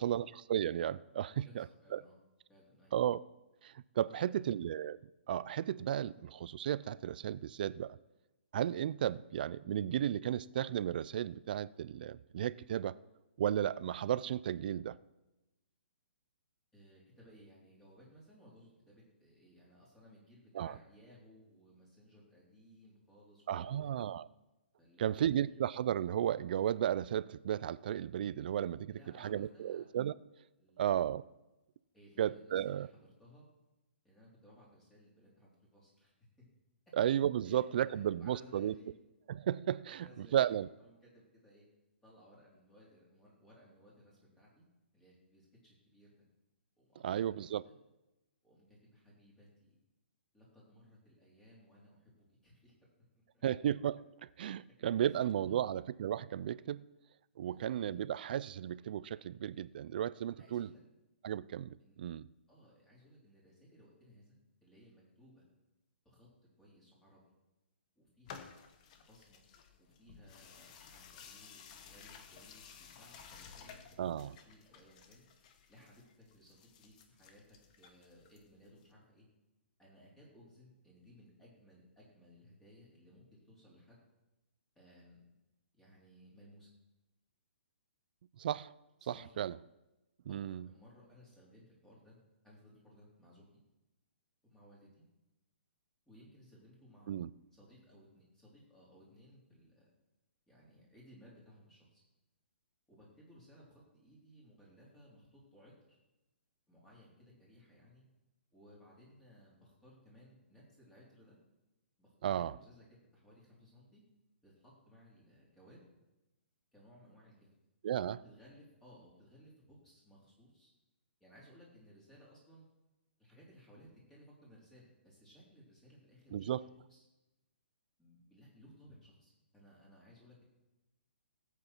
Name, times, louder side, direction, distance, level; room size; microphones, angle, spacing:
voice 1, 0.0-1.6 1.9-2.0 2.9-3.2 3.6-5.0 5.3-8.0 8.5-13.0 13.4-15.0 20.5-20.8 23.5-24.3 25.0-30.1 30.8-31.2 32.2-32.9 36.9-38.7 39.3-40.7 47.0-47.6 53.4-54.0 54.4-56.8 57.4-60.7 61.2-62.3 74.0-74.4 88.4-88.7 89.1-89.5 90.3-90.7 97.1-97.3 112.2-112.5 117.8-118.2 126.3-126.6, right 10 dB, 45° right, 0.4 m, -34 dB
voice 2, 1.8-2.2 2.5-3.0 4.1-4.6 16.7-24.2 24.8-25.6 28.3-28.5 28.9-29.9 30.6-30.9 31.9-33.5 34.0-36.5 37.4-39.0 40.0-41.6 42.0-44.7 44.9-46.1 46.8-47.8 48.4-49.7 50.3-52.7 53.1-53.4 55.0-55.7 57.5-58.0 60.3-60.8 61.8-62.0 62.5-65.5 66.0-66.3 66.6-67.2 68.0-68.5 69.0-69.4 69.8-75.2 75.7-79.3 79.8-84.0 84.8-85.3 85.7-86.7 89.0-89.5 90.3-93.6 94.4-95.0 96.1-97.1 97.5-99.9 100.5-102.0 102.9-106.0 106.7-108.0 108.5-111.4 112.0-112.8 113.1-114.0 114.4-115.8 116.7-117.4 118.2-120.7 121.2-122.7 123.2-126.5 126.9-127.0 128.0-130.4, equal, 5° left, 3.6 m, -61 dB
sound 1, 68.3-78.8, left 6 dB, 35° left, 1.1 m, -55 dB
18.0 x 8.3 x 4.5 m
hypercardioid pair, 160°, 7 cm